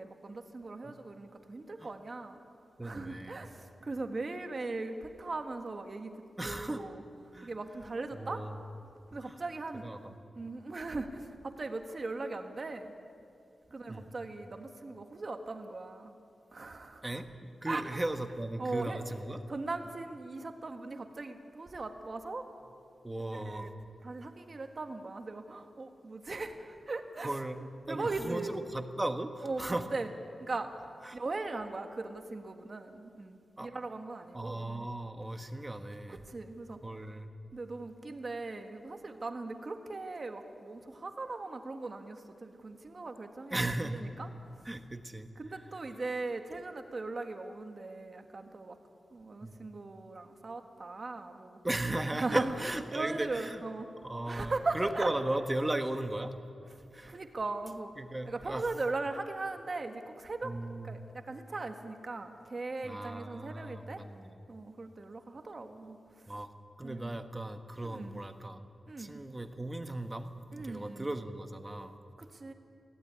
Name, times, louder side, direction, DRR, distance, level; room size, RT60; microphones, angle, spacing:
voice 1, 0.0-2.4 2.8-6.1 6.4-7.0 7.4-8.4 9.1-12.9 13.7-16.1 16.5-17.1 17.7-18.0 18.6-19.0 19.5-22.5 23.2-23.7 24.0-27.4 27.9-28.5 29.4-30.1 30.4-30.7 31.1-34.9 36.1-36.8 37.5-44.3 45.4-48.8 49.1-51.6 52.1-52.5 52.9-53.9 54.3-55.1 57.0-57.9 58.2-60.5 60.8-64.0 64.5-66.0 66.2-66.4 66.8-67.1 67.8-68.2 68.9-69.2 70.5-71.1 72.2-72.5, right 3 dB, 40° right, 6 dB, 1.6 m, -39 dB
voice 2, 2.8-3.5 6.4-6.8 7.3-7.5 8.1-8.6 9.2-9.4 9.8-10.1 13.9-14.1 17.0-17.3 17.6-19.4 23.0-23.7 27.2-27.6 27.9-29.9 31.0-31.2 33.6-33.7 34.3-36.2 36.8-37.3 43.5-44.0 44.6-45.3 49.4-49.6 51.6-53.6 54.0-56.3 56.9-57.2 58.0-58.6 60.4-61.0 62.8-64.4 66.3-66.5 66.8-68.6 69.0-72.0, right 1 dB, 15° right, 8 dB, 1.2 m, -36 dB
17.5 x 16.0 x 9.7 m, 2.4 s
wide cardioid pair, 110°, 0 cm